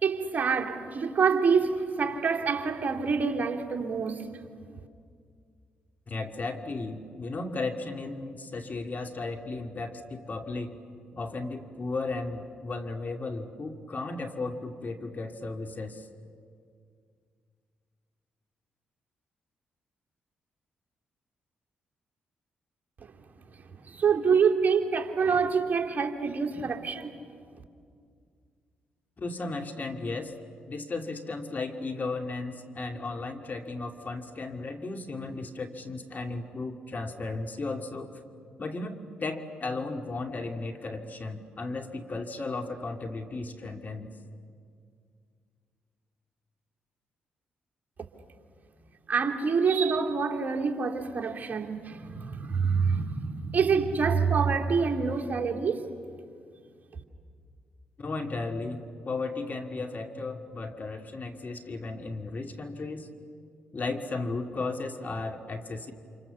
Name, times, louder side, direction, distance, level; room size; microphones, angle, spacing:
voice 1, 0.0-4.3 23.6-27.1 49.1-55.9, right 5 dB, 40° right, 3.1 m, -26 dB
voice 2, 6.1-10.8 11.1-16.1 29.2-30.3 30.7-38.2 38.6-44.1 58.0-63.1 63.7-65.9, left 3 dB, 40° left, 2.6 m, -35 dB
29.5 x 27.5 x 7.2 m
hypercardioid pair, 40°, 4 cm